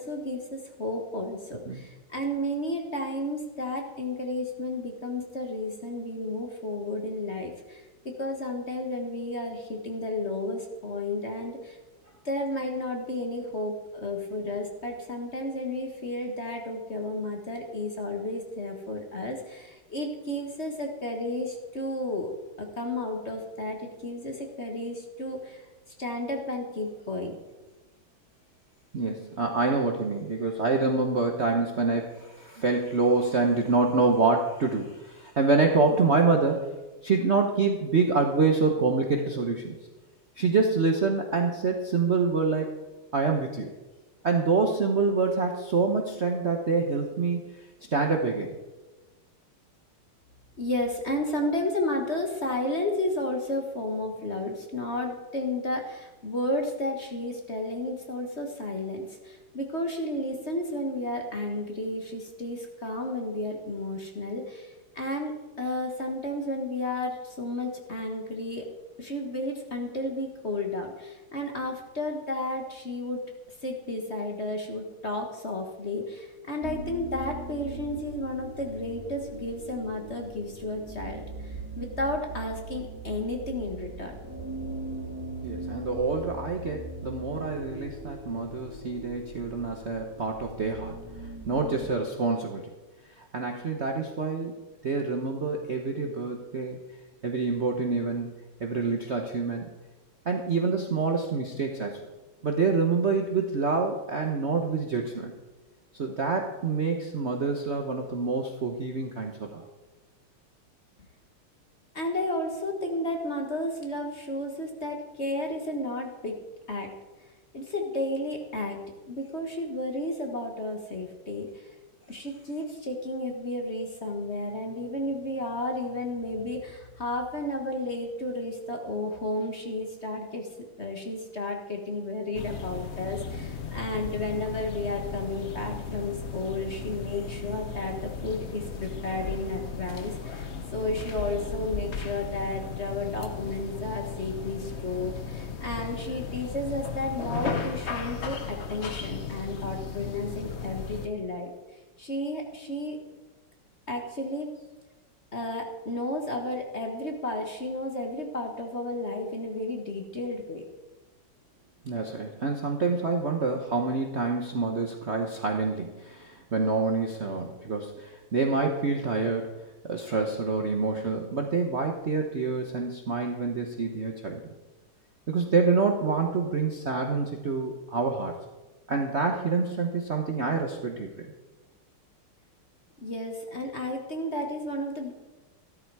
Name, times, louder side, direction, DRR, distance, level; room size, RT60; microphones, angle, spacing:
voice 1, 0.0-11.8 12.2-22.3 22.6-25.7 26.0-27.4 50.6-68.7 69.0-73.2 73.6-84.1 111.9-116.3 116.7-116.9 117.5-118.8 119.0-121.7 122.1-130.5 130.8-151.5 152.0-153.0 153.9-154.5 155.3-160.6 183.0-185.1, left 1 dB, 35° left, 3 dB, 1.5 m, -32 dB
voice 2, 28.9-36.7 37.0-39.8 40.4-42.7 43.1-43.7 44.2-47.6 47.9-48.5 85.4-90.9 91.5-92.7 93.2-94.6 94.8-96.8 97.2-98.3 98.6-99.7 100.2-102.0 102.4-105.3 105.9-109.6 161.8-169.5 169.8-174.4 175.3-178.4 178.9-181.3, right 4 dB, 45° right, 2 dB, 0.9 m, -26 dB
sound 1, 76.6-91.9, right 2 dB, 10° right, 2.2 m, -40 dB
sound 2, 132.3-151.1, left 6 dB, 50° left, 0.8 m, -36 dB
13.5 x 13.0 x 4.8 m, 1.1 s
omnidirectional pair, 2.4 m